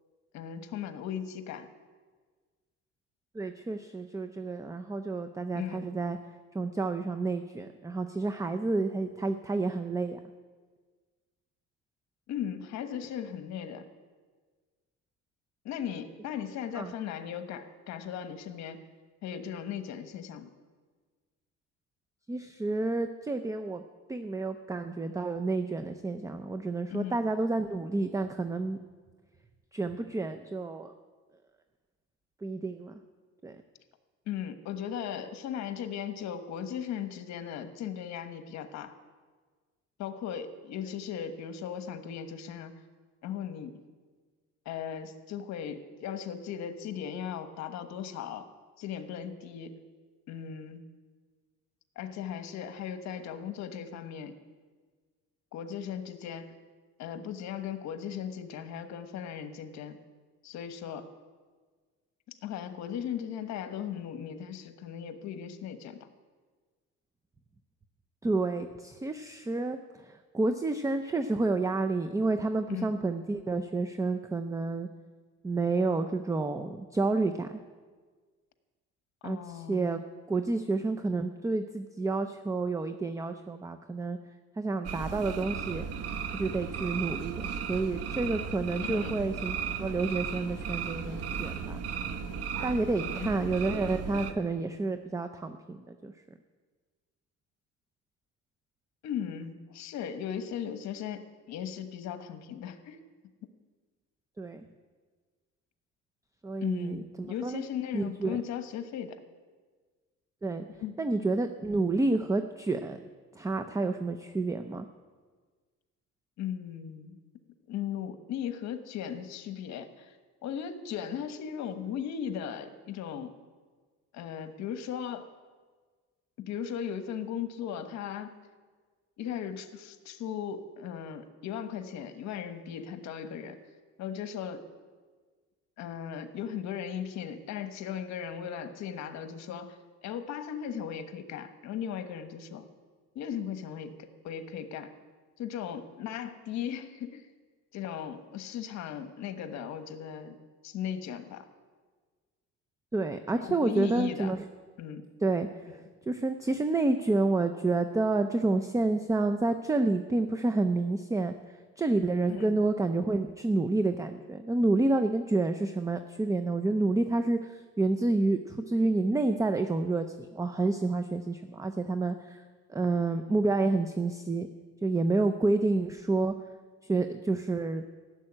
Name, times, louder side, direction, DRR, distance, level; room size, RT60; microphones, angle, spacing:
voice 1, 0.3-1.7 5.5-5.9 12.3-13.9 15.6-18.8 19.2-20.5 26.9-27.3 34.3-38.9 40.0-42.7 43.2-43.8 44.6-48.5 48.8-49.8 50.3-50.9 51.9-54.4 55.5-56.5 57.0-60.0 60.4-61.1 62.3-66.1 72.7-73.0 79.2-79.9 88.8-89.2 93.2-93.5 99.0-103.0 106.6-109.2 110.8-110.9 116.4-117.2 117.7-120.2 120.4-123.3 124.1-125.3 126.4-128.4 129.2-133.6 134.0-134.6 135.8-142.7 143.1-144.9 145.4-147.3 147.7-150.4 150.6-151.5 153.3-154.4 154.8-155.1 155.7-155.8 162.3-162.6, left 8 dB, 70° left, 9 dB, 1.3 m, -37 dB
voice 2, 3.3-6.2 6.5-10.2 16.8-16.9 22.3-23.8 24.1-28.8 29.7-30.9 32.4-32.9 33.4-33.6 68.2-69.8 70.3-74.9 75.4-77.6 79.2-80.0 80.3-84.2 84.6-85.8 86.3-91.8 92.6-96.1 104.4-104.6 106.4-107.6 107.9-108.4 110.4-110.7 111.0-113.0 113.4-114.9 152.9-154.4 155.2-155.5 156.1-161.3 161.8-172.4 172.7-174.5 174.8-176.3 176.9-177.8, right 3 dB, 10° right, 9 dB, 0.5 m, -29 dB
sound 1, 84.8-94.3, right 6 dB, 55° right, 1.1 m, -35 dB
15.0 x 7.6 x 9.9 m, 1.5 s
cardioid pair, 135°, 29 cm